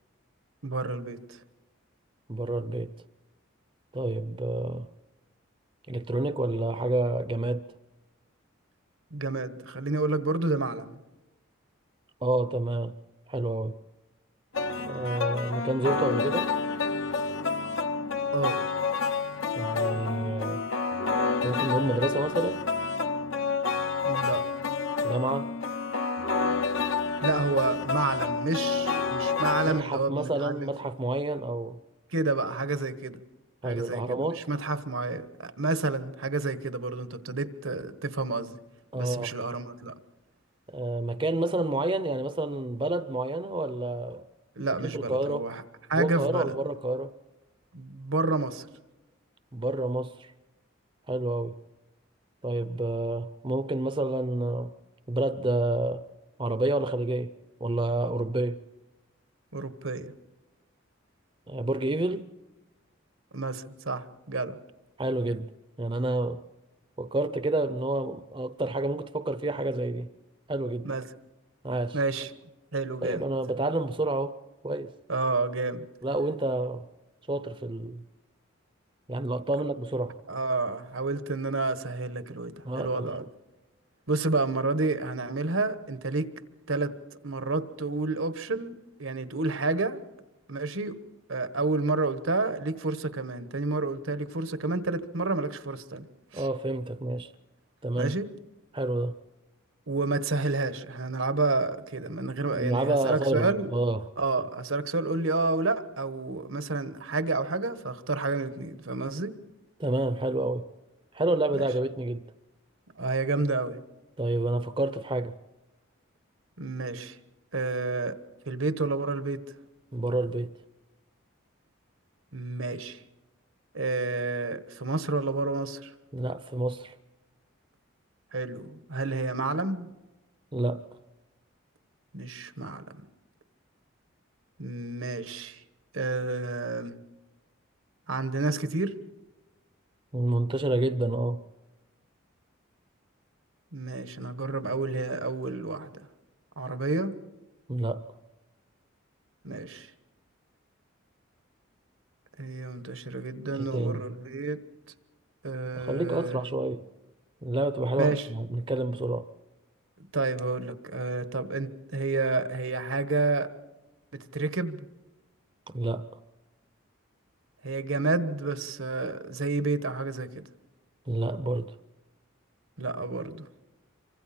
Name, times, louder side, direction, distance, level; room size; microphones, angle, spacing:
voice 1, 0.6-1.4 9.1-11.0 18.3-18.6 24.0-24.4 27.2-30.7 32.1-33.2 33.6-38.6 38.9-39.9 44.6-45.6 45.9-46.5 47.7-48.7 59.5-60.1 63.3-64.6 70.8-71.0 71.9-72.3 72.7-73.3 75.1-75.9 80.3-83.2 84.1-86.3 86.7-86.9 87.2-90.0 90.5-90.9 91.3-96.1 96.3-96.5 97.9-98.3 99.9-103.7 104.2-109.3 111.6-111.7 113.0-113.8 116.6-117.2 117.5-118.2 118.5-119.4 122.3-123.0 123.7-125.9 128.3-129.9 132.1-132.8 134.6-135.6 135.9-137.0 138.1-138.9 143.7-145.9 146.6-147.1 149.4-149.9 152.4-154.6 155.4-156.5 158.0-158.3 160.1-163.5 164.3-164.8 167.6-170.4 172.8-173.4, right 3 dB, 80° right, 1.3 m, -29 dB
voice 2, 2.3-2.9 3.9-4.9 5.9-7.7 12.2-12.9 13.3-13.7 14.8-16.5 19.6-20.6 21.4-22.7 25.0-25.5 29.7-31.8 33.6-34.4 38.9-39.3 40.7-44.2 44.8-45.5 45.9-47.1 49.5-50.3 51.1-51.5 52.4-54.7 55.1-56.0 56.4-57.3 57.6-58.6 61.5-62.3 65.0-65.5 65.8-66.4 67.0-70.1 70.5-70.9 71.6-72.0 73.0-74.4 74.6-74.9 76.0-76.8 77.3-78.0 79.1-80.2 82.6-83.1 96.3-97.3 97.8-98.2 98.7-99.2 102.5-104.0 109.8-110.6 111.1-112.3 114.2-115.3 119.9-120.5 126.1-126.9 130.5-130.8 140.1-141.4 147.7-148.0 153.5-154.0 155.7-156.8 157.4-159.3 165.7-166.0 171.1-171.7, right 2 dB, 25° right, 0.6 m, -29 dB
sound 1, 14.5-29.8, left 4 dB, 70° left, 0.9 m, -29 dB
27.5 x 25.0 x 4.3 m
head